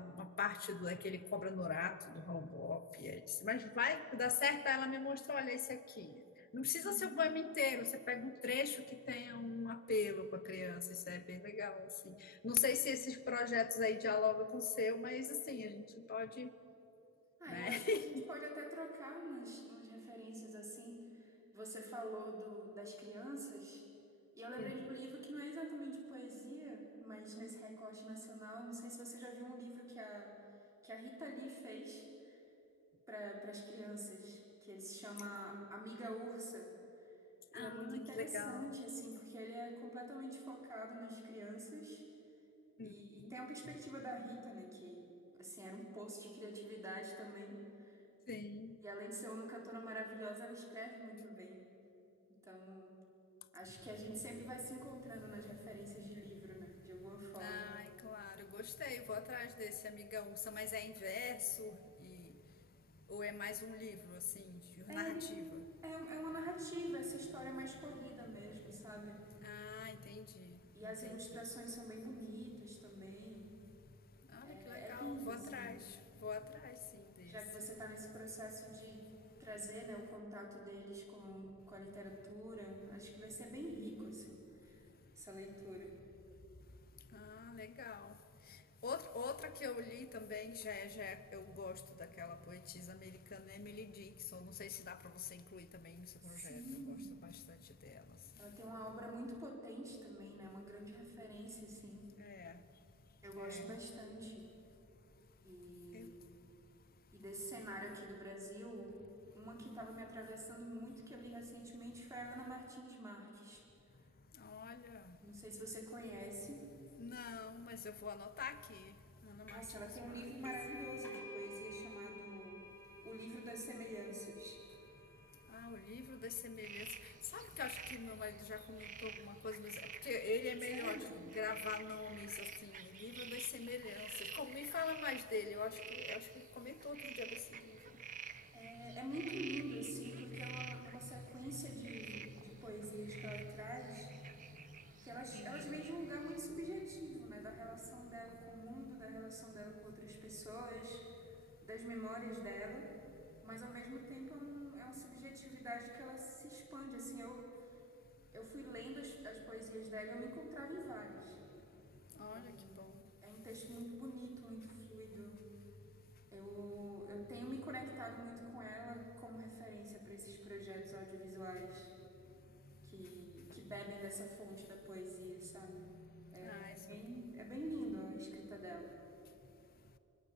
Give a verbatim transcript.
uma parte do daquele cobra norato, do Robocop. Aí disse, mas vai dar certo? Ela me mostrou, olha esse aqui. Não precisa ser o poema inteiro, você pega um trecho que tenha um apelo com a criança, isso é bem legal, assim. Não sei se esses projetos aí dialogam com o seu, mas assim, a gente pode... Ah, né? A gente pode até trocar umas, umas referências, assim. Você falou do, das crianças, e eu lembrei de um livro que não é exatamente poesia, mas nesse recorte nacional, não sei se você já viu um livro que a, que a Rita Lee fez para as crianças, que ele se chama Amiga Ursa. Ah, é muito interessante, legal. Assim, porque ele é completamente focado nas crianças e, e tem a perspectiva da Rita, né, que assim, era um poço de criatividade também. Sim. E além de ser uma cantora maravilhosa, ela escreve muito bem. Então, acho que a gente sempre vai se encontrando nas referências de livro, né, de alguma forma. Ai, claro, eu gostei, vou atrás desse Amiga Ursa, mas é em verso e... Ou é mais um livro, assim, de narrativa? É, é, é uma narrativa, essa história é mais corrida mesmo, sabe? Ah, entendi. E as entendi. ilustrações são bem bonitas também. Olha, que legal, é, é lindo, vou assim. atrás, vou atrás, sim. Desse. Já que você está nesse processo de trazer, né, o contato deles com, com a literatura, acho que vai ser bem rico, assim, essa leitura. Ah, legal. Outra, outra que eu li também, já, já eu gosto daquela poetisa americana Emily Dickinson, não sei se dá para você incluir também no seu projeto, sim. Eu gosto bastante delas. Ela tem uma obra muito potente também, né? Uma grande referência, assim. É. Eu gosto é. bastante. E, é. e desse cenário aqui do Brasil, uma que estava me atravessando muito, que eu li recentemente, foi a Ana Martins Marques. Olha. Não sei se você conhece. Não, mas eu vou anotar aqui. Ana Martins. Ela tem um livro maravilhoso de poesia chamado O Livro das Semelhanças. Ah, o Livro das Semelhanças. Sabe que eu acho que meu marido já comentou alguma coisa, mas é porque ele é melhor de gravar nomes assim, O Livro das Semelhanças. Como me fala mais dele? Eu acho que eu acho que ele comentou outro dia desse livro. É, é muito lindo, assim, porque é uma, uma sequência de, de poesias que ela traz. Que elas, elas vêm de um lugar muito subjetivo, né? Da relação dela com o mundo, da relação dela com outras pessoas, das memórias dela, mas ao mesmo tempo é, um, é uma subjetividade que ela se expande, assim, eu, eu fui lendo as, as poesias dela e eu me encontrava em várias. Olha que bom. É um texto muito bonito, muito fluido. Eu, eu tenho me conectado muito com ela como referência para esses projetos audiovisuais. Que, que bebem dessa fonte da poesia, sabe? É, ah, bem, é bem lindo a escrita dela.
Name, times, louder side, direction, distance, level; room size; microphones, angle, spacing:
voice 1, 0.0-16.5 17.5-18.3 24.6-24.7 37.5-38.7 42.8-43.3 48.3-48.8 57.4-62.6 63.1-65.6 68.7-68.9 69.4-71.2 74.3-77.4 86.9-96.6 97.2-98.4 102.2-102.6 103.4-103.8 105.9-106.2 114.3-115.2 117.0-120.3 125.4-138.0 138.7-139.0 140.1-141.3 142.5-142.6 143.1-143.6 144.2-145.1 145.3-145.8 153.3-153.5 161.7-161.8 162.1-163.0 172.6-172.9 173.5-173.6 175.5-177.0, left 5 dB, 40° left, 1.0 m, -42 dB
voice 2, 6.8-7.2 17.4-23.8 24.3-30.3 30.8-32.4 33.1-36.7 37.5-42.0 42.8-45.1 45.4-48.0 48.8-51.6 52.3-52.9 53.5-57.8 64.9-65.3 65.8-69.2 70.7-73.5 74.4-75.8 77.2-79.0 79.4-84.8 85.2-85.9 96.2-97.1 98.4-102.1 103.2-104.5 105.4-106.1 107.1-108.9 109.3-113.6 115.2-116.7 119.5-122.6 123.0-124.6 130.7-131.1 138.5-144.1 145.0-151.2 151.6-152.9 153.4-157.7 158.3-161.4 162.1-162.8 163.2-165.4 166.3-171.9 172.8-175.9 176.3-178.9, right 1 dB, 15° right, 4.4 m, -48 dB
sound 1, 119.5-119.8 120.1-127.4, left 1 dB, 10° left, 3.1 m, -54 dB
sound 2, 126.6-146.4, right 7 dB, 35° right, 0.8 m, -52 dB
25.0 x 23.5 x 8.1 m
head